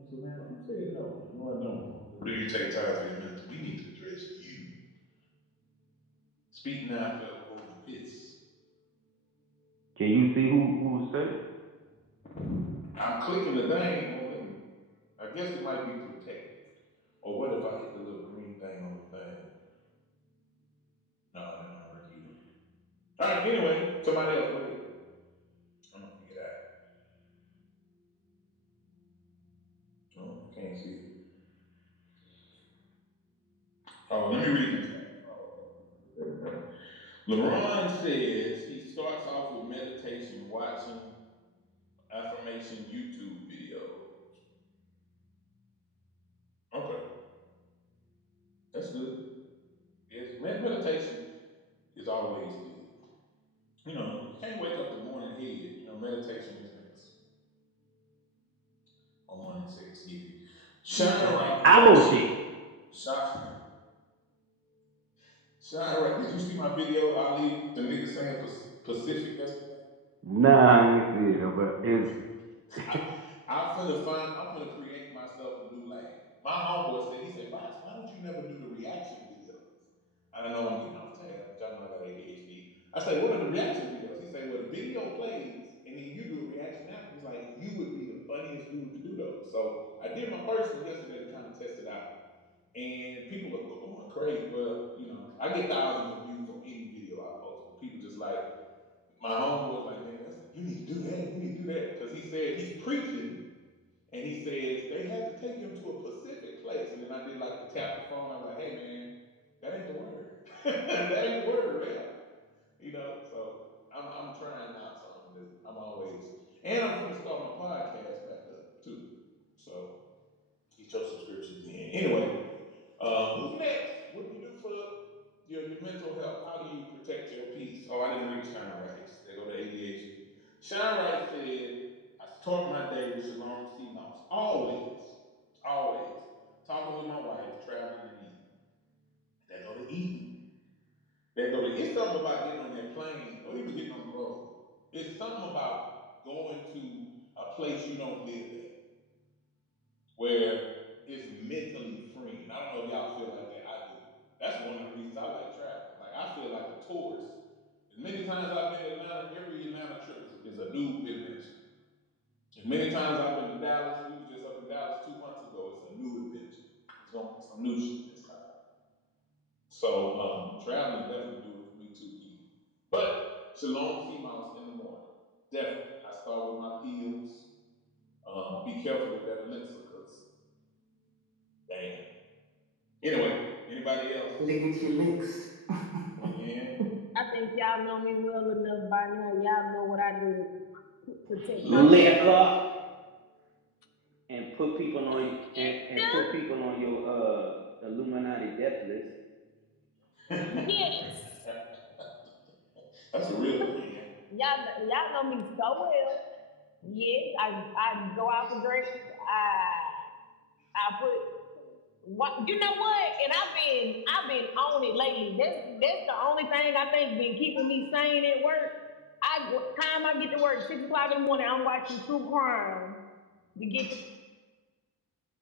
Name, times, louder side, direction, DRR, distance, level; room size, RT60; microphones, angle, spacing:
voice 1, 0.0-4.6 6.5-8.3 12.3-14.6 15.2-16.4 17.2-19.4 21.3-22.3 23.2-24.8 25.9-26.5 30.2-31.0 32.3-32.4 34.1-35.5 36.2-41.1 42.1-44.0 46.7-47.0 48.7-49.1 50.1-51.2 52.0-52.9 53.8-57.1 59.3-62.2 62.9-63.5 65.2-65.3 65.6-69.8 72.0-72.1 72.7-76.1 76.4-79.6 80.3-82.6 82.9-85.6 85.8-89.7 90.0-92.0 92.7-98.4 99.2-103.3 104.1-109.0 109.6-112.1 112.8-113.5 113.9-116.3 116.6-119.0 119.7-119.9 120.8-122.3 123.0-124.9 125.5-130.0 130.6-131.7 132.2-135.1 135.6-136.1 136.7-138.3 139.5-140.2 141.4-144.4 144.9-145.8 146.2-147.0 147.4-148.7 150.2-150.7 151.1-154.0 154.4-157.2 157.9-161.5 162.6-166.4 167.1-167.9 168.3-168.5 169.7-172.3 172.9-173.3 173.5-175.1 175.5-175.7 176.0-177.4 178.2-180.2 181.7-182.0 183.0-183.3 183.7-184.3 186.2-186.8 191.5-192.1 200.2-200.9 201.4-201.6 202.0-202.1 202.9-204.0 221.8-221.9 223.9-224.0, left 1 dB, 20° left, -7 dB, 1.4 m, -35 dB
voice 2, 10.0-11.4 61.6-62.2 70.3-72.1 72.8-72.9 191.7-192.6 194.3-197.6 197.8-199.0, right 3 dB, 40° right, 2 dB, 0.6 m, -23 dB
voice 3, 61.0-61.4 184.4-186.3 186.8-186.9, right 1 dB, 90° right, -2 dB, 1.0 m, -31 dB
voice 4, 187.2-190.5 191.3-192.4 195.5-196.3 200.5-201.0 203.6-203.7 204.3-206.2 206.8-208.9 209.2-210.1 210.7-211.2 212.0-218.7 219.2-223.0 223.6-223.9, left 6 dB, 70° left, 7 dB, 0.7 m, -29 dB
8.2 x 4.0 x 6.1 m, 1.3 s
wide cardioid pair, 175°, 34 cm